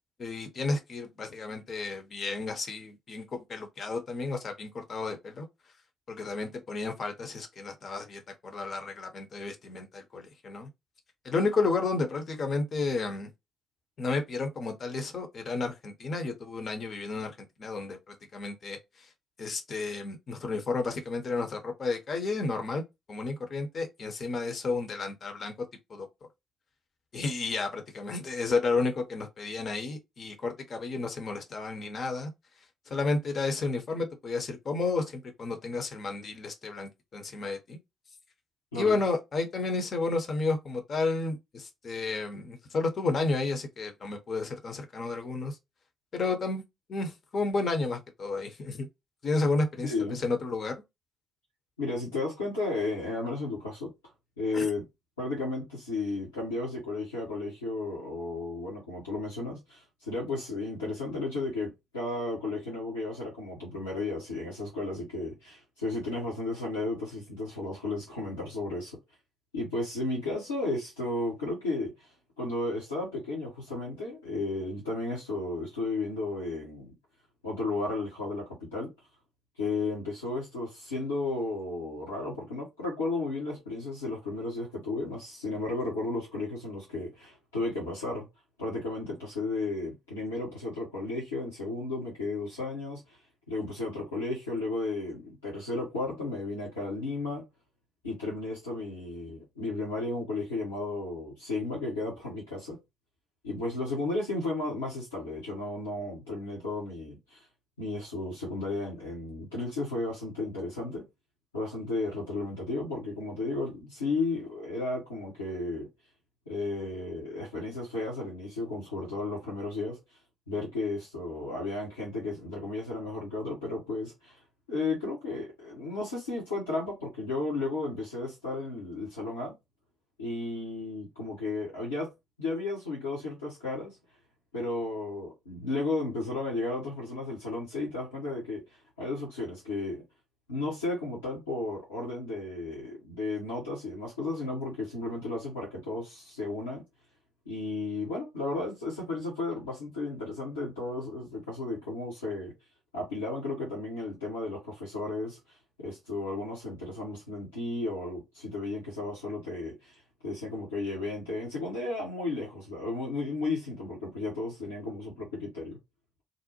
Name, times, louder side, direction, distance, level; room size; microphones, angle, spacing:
voice 1, 0.2-5.5 6.1-10.7 11.2-13.3 14.0-19.1 19.4-22.8 23.1-25.5 25.9-26.1 27.1-32.3 32.9-37.8 38.7-45.6 46.1-46.6 46.9-48.9 49.2-50.8 54.5-54.7, left 3 dB, 45° left, 0.7 m, -32 dB
voice 2, 49.8-50.2 51.8-53.9 54.4-54.8 55.2-69.0 69.5-72.1 72.4-76.9 77.4-78.9 79.6-88.3 88.6-93.2 93.5-97.4 98.0-102.8 103.4-107.4 107.8-111.0 111.5-115.9 116.5-120.0 120.5-124.4 124.7-129.5 130.2-132.1 132.4-134.0 134.5-138.6 139.0-140.0 140.5-146.8 147.5-152.5 152.9-165.8, left 2 dB, 85° left, 0.9 m, -34 dB
2.6 x 2.0 x 2.8 m
figure-of-eight pair, 45°, 0 cm